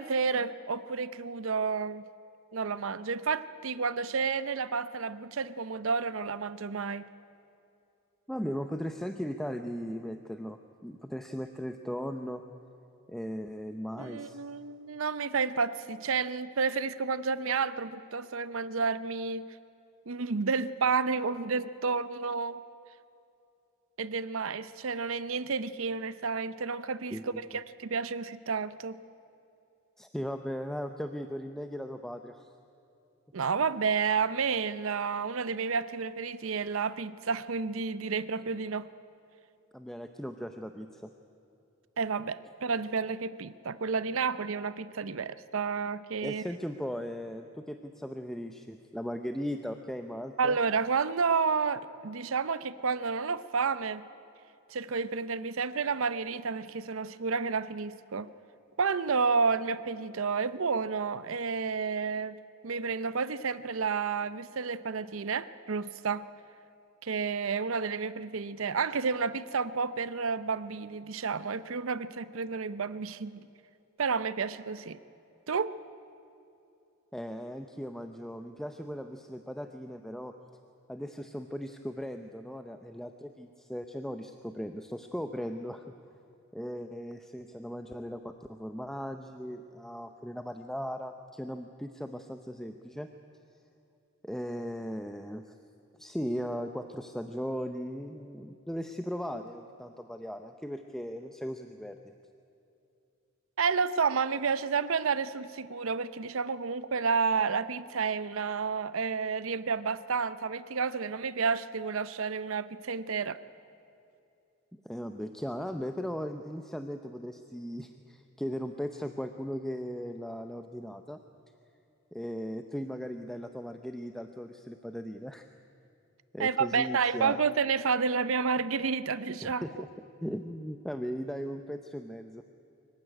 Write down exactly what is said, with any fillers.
intere oppure crudo non lo mangio. Infatti quando c'è nella pasta la buccia di pomodoro non la mangio mai. Vabbè, ma potresti anche evitare di metterlo. Potresti mettere il tonno, e il mais. Mm, non mi fa impazzire, cioè preferisco mangiarmi altro piuttosto che mangiarmi mm, del pane con del tonno e del mais, cioè non è niente di che onestamente, non capisco perché a tutti piace così tanto. Sì, va bene, dai, ho capito, rinneghi la tua patria. No, vabbè, a me la- uno dei miei piatti preferiti è la pizza, quindi direi proprio di no. Va bene, a chi non piace la pizza? E vabbè, però dipende che pizza. Quella di Napoli è una pizza diversa E che... senti un po', eh, tu che pizza preferisci? La margherita, ok, ma altre? Allora, quando diciamo che quando non ho fame cerco di prendermi sempre la margherita perché sono sicura che la finisco. Quando il mio appetito è buono, eh, mi prendo quasi sempre la wurstel e patatine rossa, che è una delle mie preferite, anche se è una pizza un po' per bambini, diciamo, è più una pizza che prendono i bambini, però a me piace così. Tu? Eh, anch'io mangio, mi piace quella visto le patatine, però adesso sto un po' riscoprendo, no? le le altre pizze, cioè no, riscoprendo, sto scoprendo, e sto iniziando a mangiare la quattro formaggi, ah, oppure la marinara, che è una pizza abbastanza semplice. Eh, sì, eh, quattro stagioni, dovresti provare ogni tanto a variare, anche perché non sai cosa ti perdi. Eh, lo so, ma mi piace sempre andare sul sicuro perché diciamo comunque la, la pizza è una, eh, riempie abbastanza. Metti caso che non mi piace, devo lasciare una pizza intera. Eh, vabbè, è chiaro, vabbè, però inizialmente potresti chiedere un pezzo a qualcuno che l'ha l'ha ordinata e tu magari gli dai la tua margherita, il tuo risto e patatine E e così vabbè, dai, inizia. poco te ne fa della mia margherita, diciamo. Vabbè, gli dai un pezzo e mezzo.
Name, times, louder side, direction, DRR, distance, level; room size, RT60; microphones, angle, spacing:
voice 1, 0.0-2.0 2.5-7.0 14.0-19.5 20.1-22.6 24.0-27.2 27.5-29.0 33.3-38.9 42.0-46.4 50.4-54.0 54.7-58.3 58.8-62.4 62.6-66.3 67.0-73.4 74.0-75.0 75.5-75.8 103.6-113.4 126.4-129.6, right 5 dB, 65° right, 15 dB, 0.6 m, -30 dB
voice 2, 8.3-12.4 13.1-14.4 27.1-27.4 30.0-32.5 39.7-41.1 46.2-50.6 77.1-80.3 80.9-85.9 86.5-93.1 94.2-95.5 96.0-102.1 114.7-121.2 122.1-125.5 126.3-127.4 129.6-129.9 130.2-132.4, equal, ahead, 6 dB, 0.6 m, -38 dB
24.0 x 15.5 x 9.9 m, 2.7 s
head